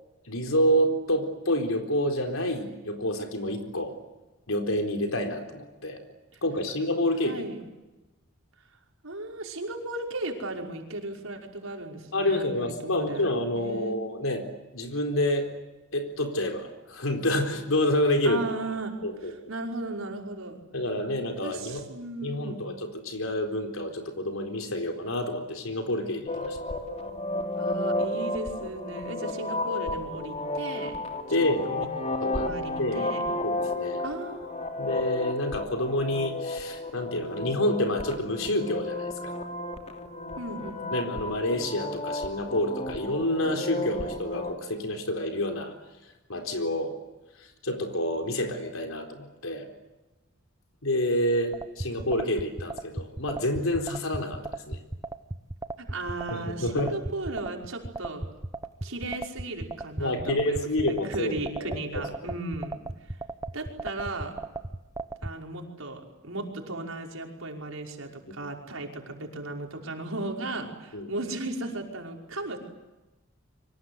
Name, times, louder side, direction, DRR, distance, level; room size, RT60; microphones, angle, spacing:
voice 1, 0.3-4.0 4.5-6.0 6.4-7.4 12.1-14.4 14.7-15.5 15.9-18.6 19.0-19.3 20.7-21.8 22.2-26.6 31.3-31.7 32.2-32.5 32.8-33.1 33.4-34.0 34.8-39.3 40.9-45.7 46.3-47.0 47.4-49.7 50.8-54.8 56.3-56.9 60.0-62.3 70.9-71.1, left 1 dB, 85° left, 5 dB, 4.1 m, -28 dB
voice 2, 7.2-7.6 9.0-13.2 13.5-14.0 18.2-19.0 19.5-20.6 21.4-22.6 27.6-30.9 31.6-31.9 32.4-33.3 34.0-34.5 40.4-40.9 55.8-58.3 58.8-62.8 63.1-63.2 63.5-64.3 65.2-72.6, right 2 dB, 85° right, 2 dB, 5.6 m, -36 dB
sound 1, 26.3-44.6, left 2 dB, 35° left, 3.0 m, -33 dB
sound 2, 51.5-65.3, right 2 dB, 20° right, 0.9 m, -35 dB
27.5 x 24.5 x 8.2 m, 1.1 s
head